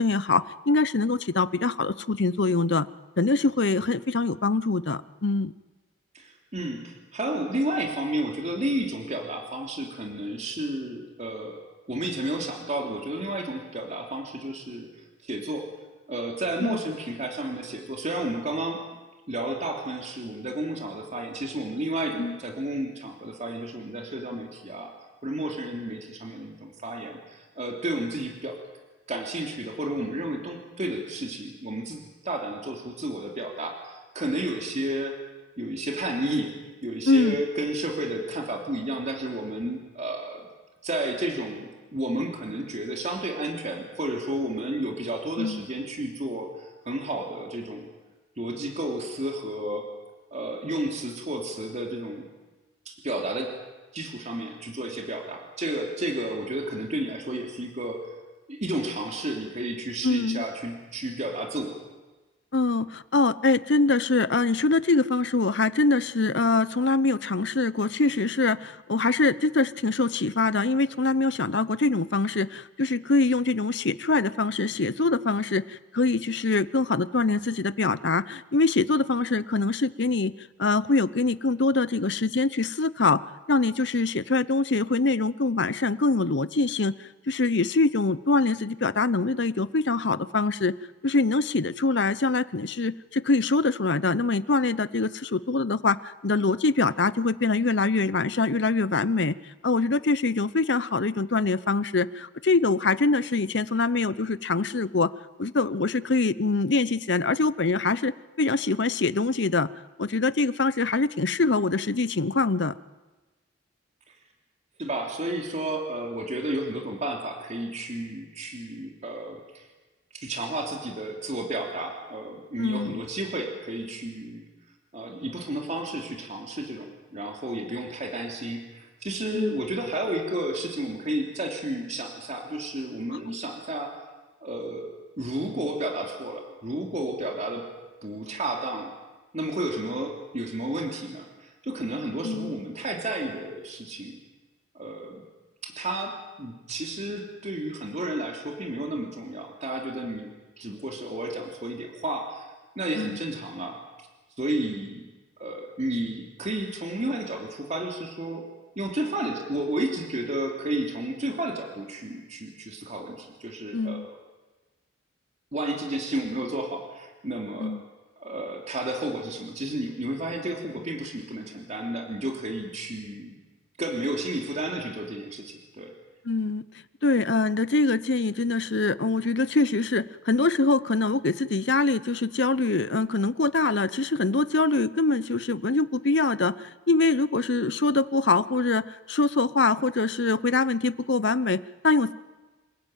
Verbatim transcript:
也好，应该是能够起到比较好的促进作用的，肯定是会很非常有帮助的。嗯。嗯，还有另外一方面，我觉得另一种表达方式可能是，呃，我们以前没有想到的。我觉得另外一种表达方式就是写作。呃，在陌生平台上面的写作，虽然我们刚刚聊的大部分是我们在公共场合的发言，其实我们另外一种在公共场合的发言，就是我们在社交媒体啊，或者陌生人媒体上面的一种发言。呃，对我们自己表感兴趣的，或者我们认为都对的事情，我们自大胆的做出自我的表达，可能有些有一些叛逆，有一些跟社会的看法不一样，但是我们呃在这种我们可能觉得相对安全，或者说我们有比较多的时间去做很好的这种逻辑构思和呃用词措辞的这种表达的基础上面去做一些表达。这个这个我觉得可能对你来说也是一个一种尝试，你可以去试一下，去去表达自我。嗯，哦，哎，真的是，呃，你说的这个方式我还真的是，呃，从来没有尝试过。确实是，我还是真的是挺受启发的，因为从来没有想到过这种方式，就是可以用这种写出来的方式、写作的方式，可以就是更好的锻炼自己的表达。因为写作的方式可能是给你，呃，会有给你更多的这个时间去思考，让你就是写出来的东西会内容更完善、更有逻辑性，就是也是一种锻炼自己表达能力的一种非常好的方式。就是你能写得出来，将来肯定是是可以说得出来的。那么你锻炼的这个次数多了的话，你的逻辑表达就会变得越来越完善，越来越完美。呃，我觉得这是一种非常好的一种锻炼方式，这个我还真的是以前从来没有就是尝试过，我觉得我是可以，嗯，练习起来的。而且我本人还是非常喜欢写东西的，我觉得这个方式还是挺适合我的实际情况的。是吧？所以说，呃，我觉得有很多种办法可以去去呃去强化自己的自我表达。呃，你有很多嗯。机会可以去呃以不同的方式去尝试这种，然后也不用太担心。其实我觉得还有一个事情我们可以再去想一下，就是我们想一下，呃，如果我表达错了，如果我表达的不恰当，那么会有什么有什么问题呢？就可能很多时候我们太在意的事情。呃，它嗯其实对于很多人来说并没有那么重要，大家觉得你只不过是偶尔讲错一点话，那也很正常嘛。所以，呃，你可以从另外一个角度出发，就是说用最坏的，我我一直觉得可以从最坏的角度去去去思考问题，就是呃，嗯万一这件事情我没有做好，那么嗯呃，它的后果是什么？其实你你会发现这个后果并不是你不能承担的，你就可以去更没有心理负担的去做这件事情。对，嗯，对，呃，你的这个建议真的是，嗯，我觉得确实是，很多时候可能我给自己压力就是焦虑，嗯，可能过大了。其实很多焦虑根本就是完全不必要的，因为如果是说的不好，或者说错话，或者是回答问题不够完美，那有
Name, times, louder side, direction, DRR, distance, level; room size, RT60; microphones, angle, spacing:
voice 1, 0.0-2.9 3.2-5.5 16.6-16.8 22.2-22.4 37.1-37.4 45.4-45.6 60.0-60.4 62.5-80.3 80.6-83.2 83.5-86.9 87.3-90.7 91.0-99.3 99.6-105.1 105.4-108.1 108.4-109.7 110.0-112.7 122.6-123.0 129.3-129.6 133.1-133.2 142.2-142.5 153.0-153.2 163.7-164.1 167.6-167.8 176.3-176.6 177.0-192.1, left 3 dB, 65° left, 17 dB, 0.8 m, -24 dB
voice 2, 6.1-11.6 11.9-14.9 15.2-15.7 16.1-18.8 19.3-24.9 25.2-28.6 29.1-35.2 35.6-36.6 36.8-40.5 40.8-47.9 48.4-49.9 50.3-52.3 52.8-53.6 53.9-58.0 58.5-61.8 114.8-119.7 120.1-124.4 124.9-134.0 134.4-137.7 138.0-138.9 139.3-144.2 144.7-145.2 145.6-152.5 152.7-153.8 154.4-155.0 155.4-158.5 158.7-164.1 165.5-167.7 168.2-173.4 173.8-175.9, right 1 dB, 35° right, 2 dB, 3.3 m, -32 dB
28.0 x 18.0 x 9.2 m, 1.2 s
head